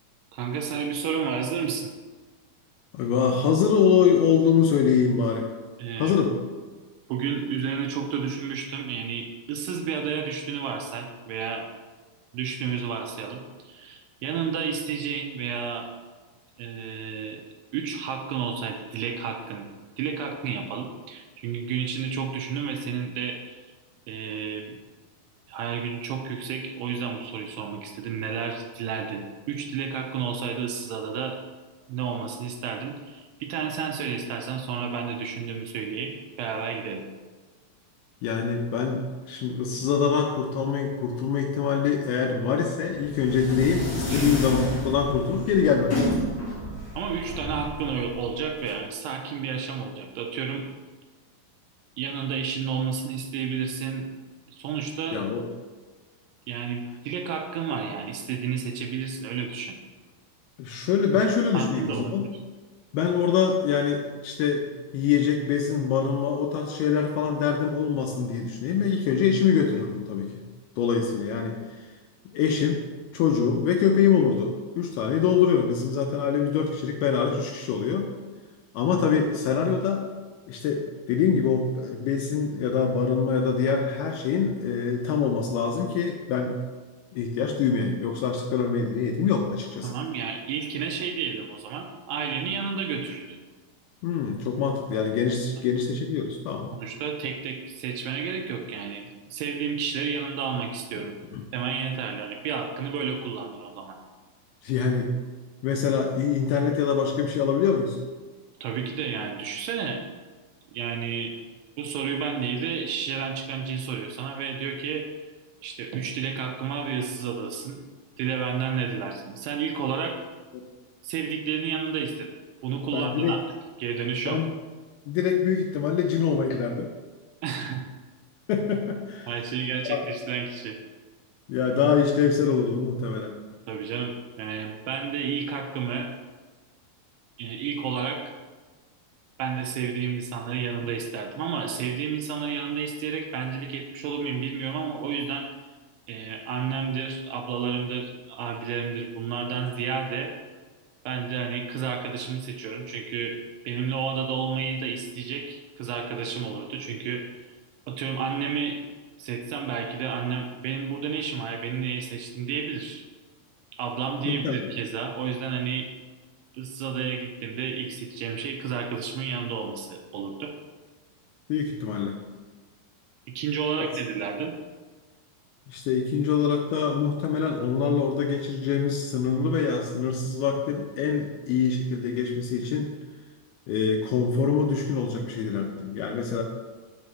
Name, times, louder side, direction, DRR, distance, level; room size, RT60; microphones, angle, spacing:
voice 1, 0.3-1.9 5.8-6.4 7.1-11.7 12.3-15.9 16.6-17.4 17.7-19.7 20.0-23.6 24.1-24.8 25.5-31.4 31.9-37.1 44.1-44.4 47.0-50.7 52.0-54.1 54.5-55.3 56.5-59.8 61.5-62.3 89.8-93.4 96.7-101.1 101.5-104.0 108.6-110.0 110.7-111.4 111.8-115.1 115.6-117.8 118.2-120.2 121.0-122.4 122.6-123.5 123.8-124.5 127.4-127.9 129.3-130.8 133.7-136.1 137.4-138.3 139.4-145.5 146.1-150.3 151.1-153.4 153.6-157.3 157.9-158.8 159.2-163.0 163.7-165.9 166.5-170.6 173.3-174.5, right 6 dB, 80° right, 4 dB, 2.6 m, -31 dB
voice 2, 2.9-5.5 6.0-6.3 38.2-46.3 55.1-55.5 60.6-62.3 62.9-64.7 64.9-70.3 70.8-71.6 72.3-72.8 73.1-78.1 78.7-80.1 80.5-86.5 87.2-90.0 94.0-96.7 101.0-101.1 101.3-101.4 104.6-105.1 105.6-108.0 120.5-120.6 122.9-123.4 124.3-124.5 125.1-126.9 128.5-129.3 129.9-130.0 131.5-133.4 164.3-164.7 171.5-172.2 173.8-173.9 175.7-182.9 183.7-186.4, left 6 dB, 80° left, 2 dB, 2.3 m, -24 dB
Elevator closing, 42.9-48.7, left 1 dB, 65° left, 1.2 m, -31 dB
8.5 x 7.0 x 3.1 m, 1.3 s
omnidirectional pair, 5.0 m